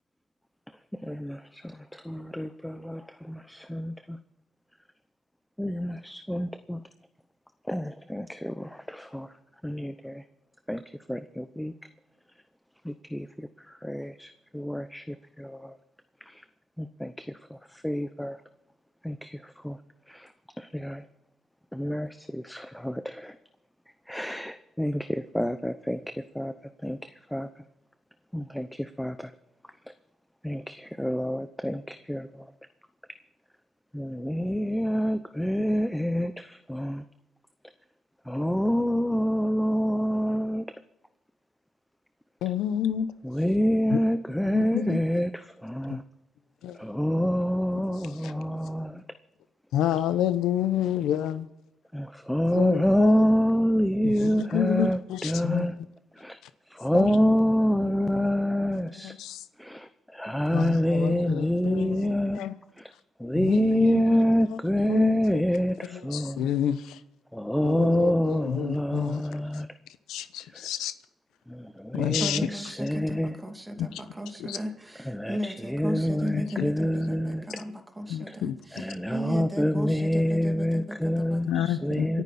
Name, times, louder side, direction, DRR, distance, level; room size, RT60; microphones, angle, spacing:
voice 1, 1.0-4.2 5.6-6.8 7.7-9.3 9.6-10.2 10.7-10.8 11.1-11.7 12.8-13.5 13.8-15.7 16.3-16.4 16.8-17.3 17.8-18.4 19.0-19.4 19.6-19.8 20.1-20.3 20.6-21.0 21.7-23.3 24.1-26.0 26.3-26.5 26.8-27.5 28.3-29.3 30.4-32.3 33.9-37.0 38.3-40.6 43.2-46.0 46.8-49.0 51.9-55.8 56.2-56.4 56.7-59.1 59.6-62.4 62.8-62.9 63.2-66.5 67.3-69.7 71.5-73.3 75.1-77.4 78.3-78.4 78.7-82.2, equal, 5° left, 10 dB, 0.8 m, -27 dB
voice 2, 42.4-43.1 43.9-44.0 44.5-45.0 45.9-46.0 46.6-46.8 49.7-51.5 52.5-53.3 54.0-55.7 56.9-57.3 59.0-59.4 60.5-62.1 62.3-62.5 63.3-64.2 64.5-64.6 64.9-65.2 65.9-66.8 67.6-69.2 70.1-70.9 71.9-72.4 73.8-73.9 74.5-74.6 76.3-76.7 78.1-78.5 81.5-82.1, left 10 dB, 85° left, 13 dB, 0.9 m, -29 dB
voice 3, 72.2-82.2, equal, 15° right, 5 dB, 2.6 m, -36 dB
28.0 x 9.6 x 4.3 m, 0.86 s
cardioid pair, 90°, 0 cm